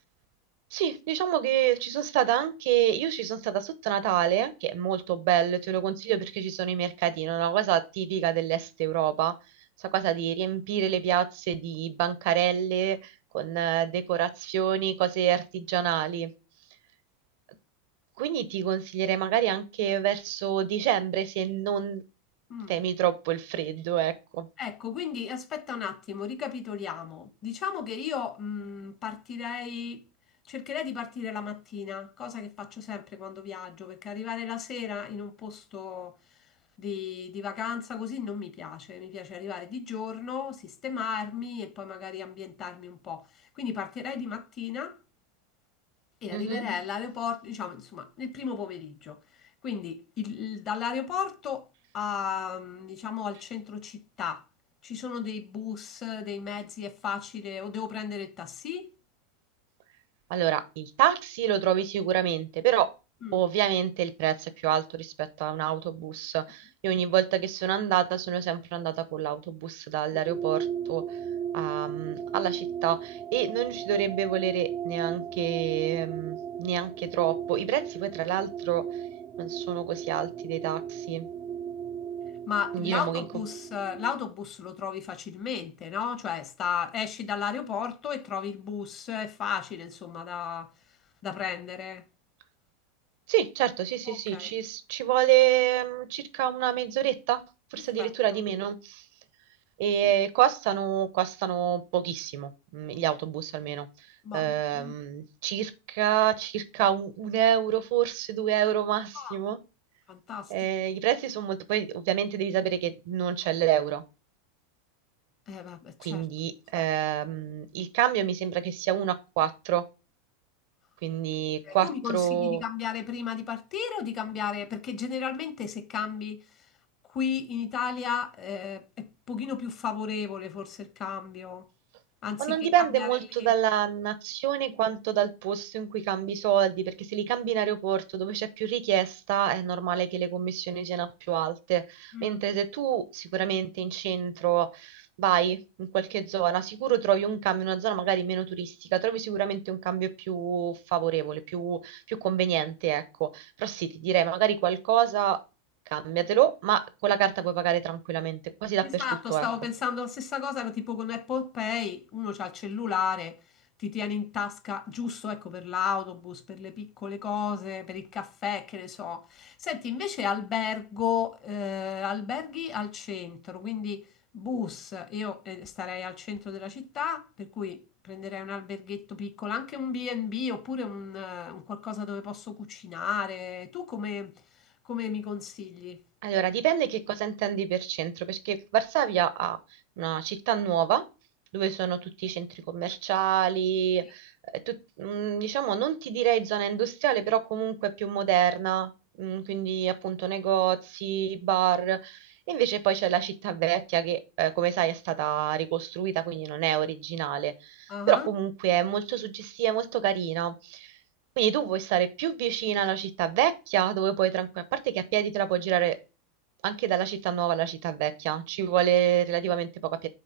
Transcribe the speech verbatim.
Sì, diciamo che ci sono stata anche, io ci sono stata sotto Natale, che è molto bello, e te lo consiglio perché ci sono i mercatini, è una cosa tipica dell'Est Europa, questa cosa di riempire le piazze di bancarelle con eh, decorazioni, cose artigianali. Quindi ti consiglierei magari anche verso dicembre se non Mm. temi troppo il freddo, ecco. Ecco, quindi aspetta un attimo, ricapitoliamo. Diciamo che io mh, partirei, cercherei di partire la mattina, cosa che faccio sempre quando viaggio, perché arrivare la sera in un posto di, di vacanza così non mi piace. Mi piace arrivare di giorno, sistemarmi e poi magari ambientarmi un po'. Quindi partirei di mattina e Mhm. arriverei all'aeroporto, diciamo, insomma, nel primo pomeriggio. Quindi il- il- dall'aeroporto a, diciamo, al centro città ci sono dei bus, dei mezzi, è facile, o devo prendere il taxi? Allora, il taxi lo trovi sicuramente, però Mm. ovviamente il prezzo è più alto rispetto a un autobus. Io ogni volta che sono andata sono sempre andata con l'autobus dall'aeroporto a- alla città e non ci dovrebbe volere neanche, neanche troppo. I prezzi poi tra l'altro non sono così alti dei taxi, Ma quindi diciamo che in com- l'autobus, l'autobus lo trovi facilmente, no? Cioè sta, esci dall'aeroporto e trovi il bus, è facile, insomma, da, da prendere. Sì, certo, sì, sì, Ok, sì, ci, ci vuole mm, circa una mezz'oretta, forse addirittura di perfetto. meno. Sì, E costano, costano pochissimo, mm, gli autobus almeno. va bene. Ehm, circa, circa un, un euro, forse due euro Ah, massimo. fantastico. Eh, i prezzi sono molto... Poi ovviamente devi sapere che non c'è l'euro, Eh, vabbè, certo, quindi certo. ehm, il cambio mi sembra che sia uno a quattro, quindi Ok, tu mi consigli di quattro... cambiare prima di partire o di cambiare? Perché generalmente se cambi qui in Italia eh, è un pochino più favorevole forse il cambio, Ma non anziché dipende cambiare molto lì. dalla nazione quanto dal posto in cui cambi i soldi, perché se li cambi in aeroporto dove c'è più richiesta è normale che le commissioni siano più alte, Mm, mentre se tu sicuramente in centro vai in qualche zona, sicuro trovi un cambio, in una zona magari meno turistica, trovi sicuramente un cambio più favorevole, più, più conveniente, ecco. Però sì, ti direi magari qualcosa, cambiatelo, ma con la carta puoi pagare tranquillamente, quasi esatto, dappertutto, stavo ecco. pensando la stessa cosa, tipo con Apple Pay, uno c'ha il cellulare, ti tieni in tasca giusto, ecco, per l'autobus, per le piccole cose, per il caffè, che ne so. Senti, invece albergo, eh, alberghi al centro, quindi bus, io eh, starei al centro della città, per cui prenderei un alberghetto piccolo, anche un B and B oppure un, eh, un qualcosa dove posso cucinare. Tu come, come mi consigli? Allora, dipende che cosa intendi per centro, perché Varsavia ha una città nuova dove sono tutti i centri commerciali, eh, tut- mm, diciamo non ti direi zona industriale, però comunque più moderna, mm, quindi appunto negozi, bar. E invece poi c'è la città vecchia che, eh, come sai, è stata ricostruita, quindi non è originale, però Ah, comunque è molto suggestiva, è molto carina. Quindi tu vuoi stare più vicina alla città vecchia, dove puoi tranquillamente, a parte che a piedi te la puoi girare anche dalla città nuova alla città vecchia, ci vuole relativamente poco a piedi.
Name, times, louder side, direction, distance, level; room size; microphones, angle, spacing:
voice 1, 0.7-9.3 9.9-16.3 18.2-22.0 22.7-24.5 46.3-46.6 60.3-62.9 63.3-71.0 71.5-78.8 79.4-81.3 82.7-83.2 93.3-97.4 97.7-99.0 99.8-103.9 104.3-109.6 110.5-114.0 116.0-119.8 121.0-122.6 132.4-155.4 155.9-159.0 159.3-159.5 186.2-189.6 190.0-191.0 191.5-198.9 199.2-202.2 202.5-207.7 208.1-210.9 211.4-216.0 216.6-220.1, right 11 dB, 65° right, 0.8 m, -27 dB
voice 2, 22.5-22.8 24.6-30.0 30.5-36.1 36.8-43.2 43.5-45.0 46.2-49.2 49.6-51.7 51.9-54.4 54.8-58.8 63.2-63.4 70.1-70.3 82.5-90.7 91.2-92.0 94.1-94.5 98.0-98.1 100.0-100.1 104.2-104.9 109.1-109.4 110.1-110.5 115.5-116.3 116.7-116.8 121.7-126.4 127.1-131.6 132.2-132.6 132.9-133.5 142.1-142.4 158.8-163.4 163.8-174.1 174.3-177.8 178.0-184.3 184.8-186.0 207.9-208.3, left 7 dB, 40° left, 1.1 m, -34 dB
sound 1, 70.2-84.1, right 8 dB, 35° right, 0.4 m, -36 dB
6.8 x 4.0 x 3.9 m
hypercardioid pair, 95°, 0 cm